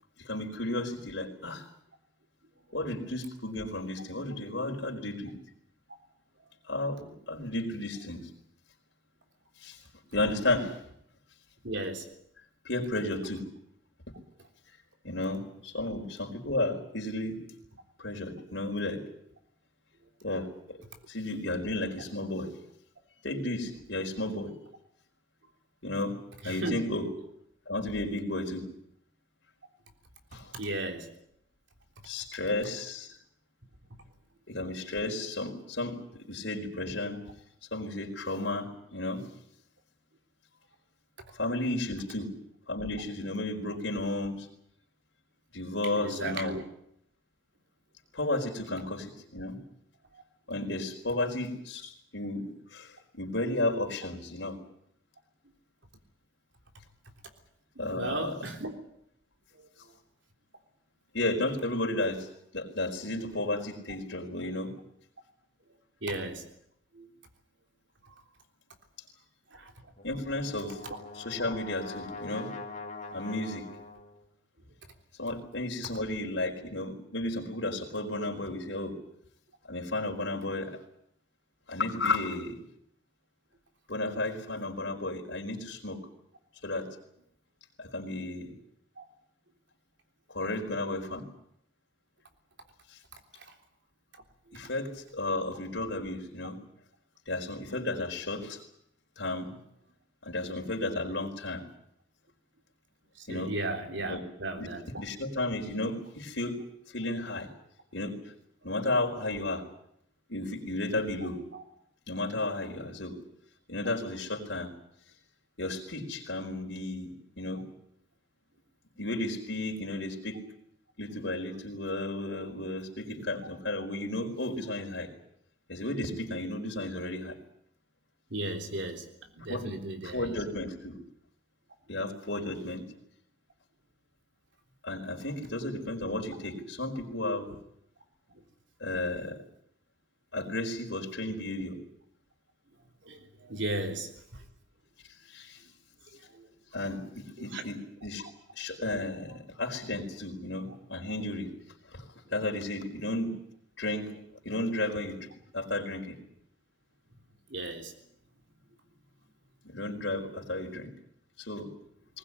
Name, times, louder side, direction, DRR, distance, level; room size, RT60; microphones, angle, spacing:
voice 1, 0.2-1.6 2.7-5.4 6.7-8.3 9.6-9.8 10.1-10.8 12.6-13.4 14.1-14.2 15.0-17.4 18.0-19.0 20.2-20.8 21.1-22.5 23.2-24.5 25.8-26.2 26.4-27.1 27.7-28.7 30.3-30.5 32.0-33.1 34.5-37.2 37.7-39.2 41.3-42.3 42.7-44.5 45.5-46.5 48.1-49.6 50.5-54.6 57.8-58.3 61.1-62.3 62.5-64.7 70.0-70.8 71.1-72.5 73.1-73.7 75.2-79.0 79.7-80.8 81.7-82.6 83.9-86.0 86.6-86.9 87.8-88.5 90.3-91.2 92.9-93.0 94.5-96.6 97.3-98.6 99.2-99.6 100.2-101.6 103.3-103.5 104.1-104.2 104.6-104.7 105.0-106.6 106.9-107.5 107.9-108.2 108.6-109.6 110.3-111.4 112.1-113.2 113.7-114.7 115.6-117.6 119.0-120.4 121.0-125.1 125.7-127.4 129.5-129.6 130.0-131.0 131.9-132.8 134.8-137.5 138.8-139.4 140.3-141.8 145.3-145.6 146.7-148.3 148.5-151.5 151.9-153.3 153.8-154.2 154.4-155.3 155.5-156.2 159.6-160.9 161.4-161.7, left 2 dB, 65° left, 0 dB, 4.7 m, -33 dB
voice 2, 11.6-12.1 26.4-27.0 30.5-31.1 45.9-46.6 57.8-58.7 66.0-66.4 66.9-67.1 69.5-69.7 89.0-89.1 94.5-94.6 103.2-104.9 111.5-111.6 128.3-129.0 129.4-130.4 137.5-137.6 143.0-144.4 146.3-146.5 147.5-147.6 157.5-157.9, right 2 dB, 70° right, 5 dB, 3.5 m, -35 dB
Brass instrument, 70.0-74.2, left 3 dB, 35° left, 2.5 m, -43 dB
20.5 x 20.0 x 9.9 m, 0.73 s
head